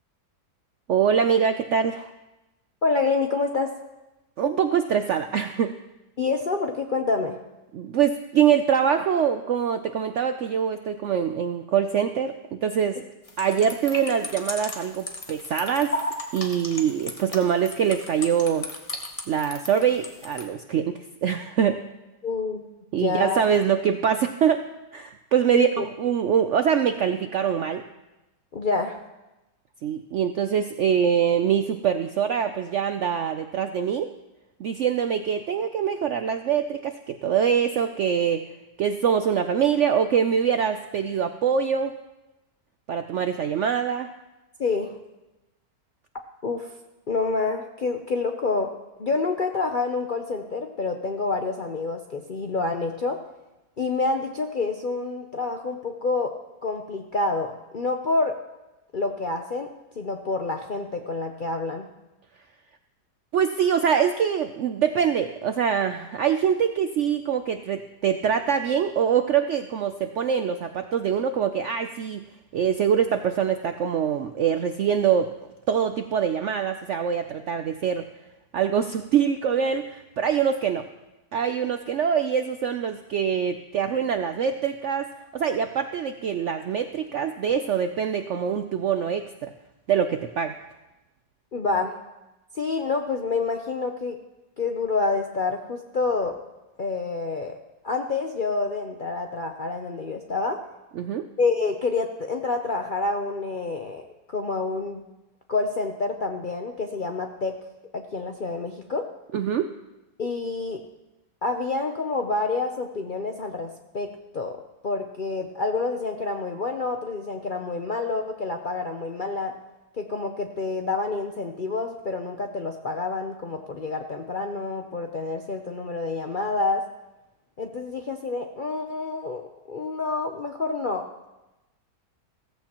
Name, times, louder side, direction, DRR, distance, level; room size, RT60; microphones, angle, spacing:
voice 1, 0.9-2.1 4.4-5.7 7.7-13.0 13.4-16.0 16.3-18.7 19.3-21.8 22.9-24.7 24.9-27.8 29.8-34.1 34.6-38.4 38.8-41.9 42.9-44.1 63.3-72.2 72.5-75.3 75.7-78.1 78.5-80.9 81.3-85.1 85.3-89.5 89.9-90.5 101.0-101.3 109.3-109.7, right 8 dB, 70° right, 8 dB, 0.7 m, -24 dB
voice 2, 2.8-3.7 6.2-7.4 22.2-22.7 23.0-23.4 25.5-25.8 28.5-29.0 44.6-45.0 46.4-46.7 47.1-48.7 49.0-53.2 53.8-56.3 56.6-58.4 58.9-59.7 60.0-61.9 91.5-92.0 92.5-94.2 94.6-96.4 96.8-97.6 97.8-100.6 101.4-104.0 104.3-105.0 105.5-107.6 107.9-109.1 110.2-110.8 111.4-114.6 114.8-119.5 120.0-126.8 127.6-129.4 129.7-131.1, left 3 dB, 55° left, 3 dB, 0.5 m, -27 dB
sound 1, 13.3-20.5, left 1 dB, 25° left, 1.0 m, -34 dB
15.5 x 14.5 x 2.9 m, 1.0 s
omnidirectional pair, 1.8 m